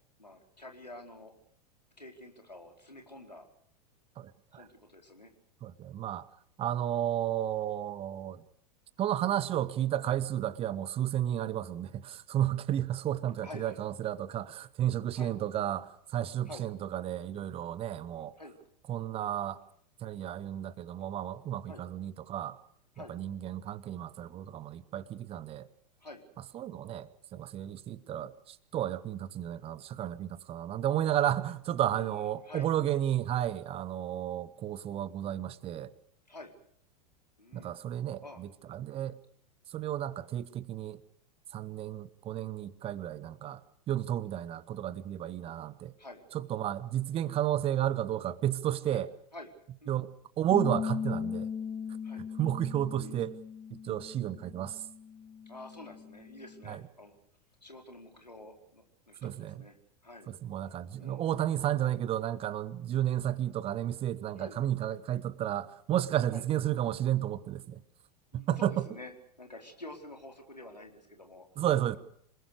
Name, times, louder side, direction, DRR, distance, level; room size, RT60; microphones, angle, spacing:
voice 1, 0.2-1.3 2.0-3.5 4.5-5.3 13.4-13.7 15.1-15.3 16.5-16.6 18.4-18.5 21.7-21.8 23.0-23.1 26.0-26.2 31.9-32.7 36.3-36.5 37.4-37.7 38.2-38.4 46.0-46.2 48.9-49.0 49.3-49.5 49.8-50.0 52.0-52.2 52.9-53.2 55.5-57.1 57.6-59.8 60.0-60.3 61.0-61.3 64.4-64.6 66.3-66.4 68.3-69.1 69.4-71.7, left 2 dB, 85° left, 3 dB, 4.5 m, -48 dB
voice 2, 4.2-4.6 5.6-6.2 6.6-8.4 9.0-18.3 18.9-19.6 20.0-22.6 23.1-25.7 26.5-35.9 37.5-39.2 39.7-41.0 41.5-43.6 43.9-45.9 46.3-49.1 49.9-51.5 52.4-53.4 53.7-54.8 56.7-56.8 59.2-59.6 60.3-67.8 68.3-68.8 71.6-72.0, right 11 dB, 30° right, 16 dB, 1.3 m, -32 dB
Bass guitar, 50.5-56.8, left 7 dB, 20° left, 1.1 m, -39 dB
27.0 x 21.0 x 6.7 m, 0.63 s
figure-of-eight pair, 90°, 21 cm